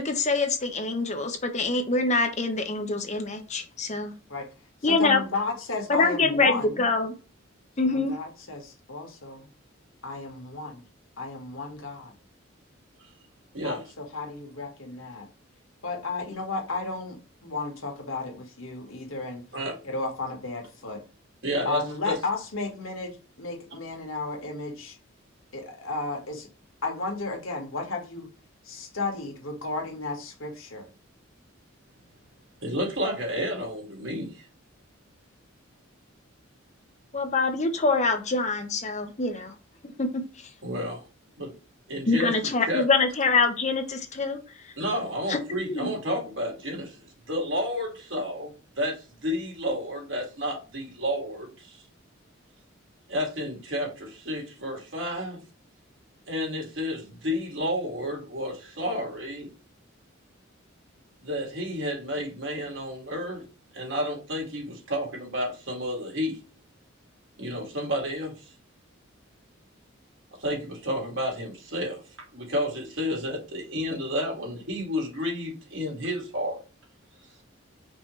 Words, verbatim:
We could say it's the angels, but the we're not in the angel's image. So, right. So you know, God says, but I'm getting ready to go. Mm-hmm. God says also, I am one. I am one God. Yeah. So how do you reckon that? But I, you know what? I don't want to talk about it with you either and uh, get off on a bad foot. Yeah. Um, let us make man, make man in our image. Uh, is I wonder again, what have you studied regarding that scripture? It looks like an add-on to me. Well, Bob, you tore out John, so you know. Well, but in you're gonna tear, you're gonna tear out Genesis too? No, I want to read. I want to talk about Genesis. The Lord saw. That's the Lord. That's not the Lord's. That's in chapter six, verse five, and it says the Lord was sorry that He had made man on earth, and I don't think He was talking about some other He. You know, somebody else. I think He was talking about Himself, because it says at the end of that one, He was grieved in His heart.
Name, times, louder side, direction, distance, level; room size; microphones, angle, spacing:
voice 1, 0.0-4.1 4.8-5.2 5.9-6.5 6.8-7.1 7.8-8.2 37.1-39.5 40.0-40.2 42.1-44.4 45.3-45.4 45.7-45.9, left 3 dB, 35° left, 0.8 m, -25 dB
voice 2, 4.9-6.8 7.9-9.5 10.0-10.8 11.2-12.1 13.6-15.3 15.8-19.4 19.8-21.0 21.6-25.0 25.5-26.5 26.8-28.3 28.6-30.9, left 3 dB, 85° left, 1.7 m, -33 dB
voice 3, 21.4-22.2 32.6-34.3 40.6-41.0 41.4-41.5 41.9-42.9 44.8-48.5 48.8-51.8 53.1-55.4 56.3-59.5 61.2-63.4 63.7-66.4 67.4-68.3 70.4-72.0 72.3-76.6, equal, 65° right, 2.5 m, -31 dB
5.4 x 2.8 x 3.2 m
head